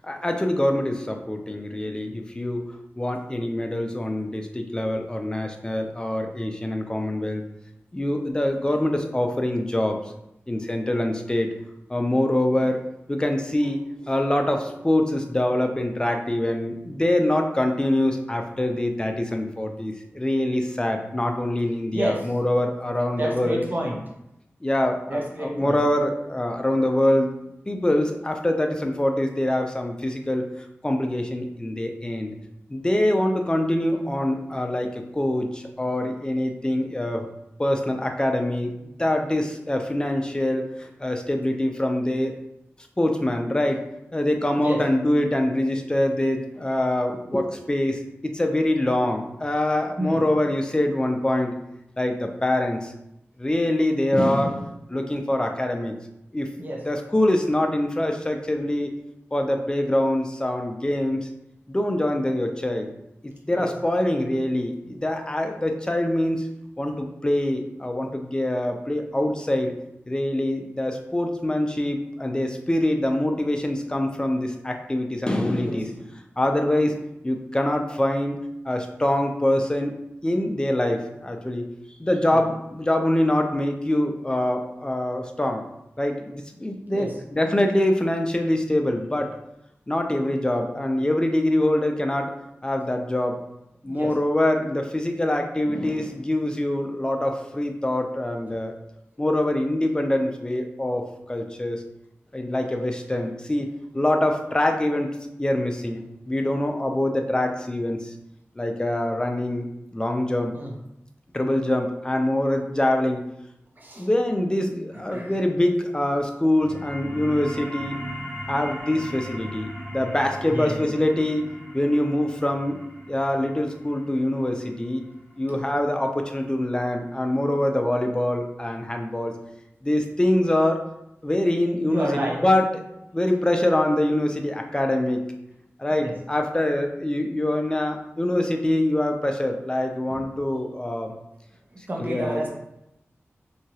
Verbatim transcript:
A- Actually, government is supporting really. If you want any medals on district level or national or Asian and Commonwealth, you the government is offering jobs in central and state. Uh, moreover, you can see a lot of sports is developed interactive and they're not continuous after the thirties and forties. Really sad. Not only in India, Yes, moreover around the that's world. great point. Yeah, uh, That's uh, great point. moreover uh, around the world peoples after thirties and forties they have some physical complication in their end. They want to continue on uh, like a coach or anything uh, personal academy that is uh, financial uh, stability from the sportsman, right? Uh, they come out Yes, and do it and register the uh, workspace. It's a very long uh, moreover you said one point, like the parents really they are looking for academics. If yes, the school is not infrastructurally for the playgrounds and games, don't join the, your child. It's, they are spoiling really. The, uh, the child means want to play, uh, want to get, uh, play outside. Really, the sportsmanship and their spirit, the motivations come from these activities and yes, abilities. Otherwise, you cannot find a strong person in their life. Actually, the job job only not make you uh, uh, strong, right? This, they yes, definitely financially stable, but not every job and every degree holder cannot have that job. yes, Moreover, the physical activities gives you lot of free thought and uh, moreover independence way of cultures in like a western. See, lot of track events here missing. We don't know about the tracks events like uh, running, long jump, triple jump, and more javelin. When these uh, very big uh, schools and university have this facility, the basketball yes, facility, when you move from a little school to university, you have the opportunity to learn, and moreover the volleyball and handballs. These things are very in you are university, right. but very pressure on the university academic, right? Yes, After you you are in a university, you have pressure like you want to uh, complete our uh, lesson.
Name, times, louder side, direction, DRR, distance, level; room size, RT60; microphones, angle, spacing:
voice 1, 0.0-2.6 3.0-7.4 7.9-10.0 10.5-11.5 11.9-12.8 13.1-23.6 24.6-27.3 27.7-30.5 30.8-32.3 32.7-37.3 37.6-38.7 39.0-42.3 43.0-43.8 44.1-51.5 52.0-52.9 53.4-56.0 56.3-56.5 56.9-58.9 59.3-61.3 61.7-62.9 63.4-66.5 66.8-69.7 70.1-75.9 76.4-76.9 77.2-78.4 78.7-79.9 80.2-81.7 82.0-85.6 86.0-89.3 89.9-92.3 92.6-93.4 93.8-98.7 99.2-101.8 102.3-103.7 103.9-105.1 105.4-108.1 108.6-109.7 109.9-110.5 111.3-113.2 114.0-118.0 118.5-121.5 121.7-122.8 123.1-125.0 125.4-129.3 129.8-130.8 131.2-132.7 133.1-135.2 135.8-141.1 142.0-142.5, left 1 dB, 20° left, 4 dB, 0.4 m, -24 dB
voice 2, 21.9-22.2 23.1-24.0 25.1-25.8 44.6-44.8 50.0-50.2 56.6-56.8 63.5-63.7 75.6-75.8 82.2-82.4 86.9-87.1 93.8-94.1 110.5-110.7 113.8-114.1 114.9-115.4 120.5-120.8 125.5-125.6 131.8-132.4 135.9-136.1 140.1-140.2 141.7-142.5, right 1 dB, 40° right, -1 dB, 0.6 m, -30 dB
sound 1, 116.5-127.6, equal, 40° left, 0.8 m, -39 dB
2.9 x 2.3 x 2.7 m, 0.84 s
wide cardioid pair, 70°, 5 cm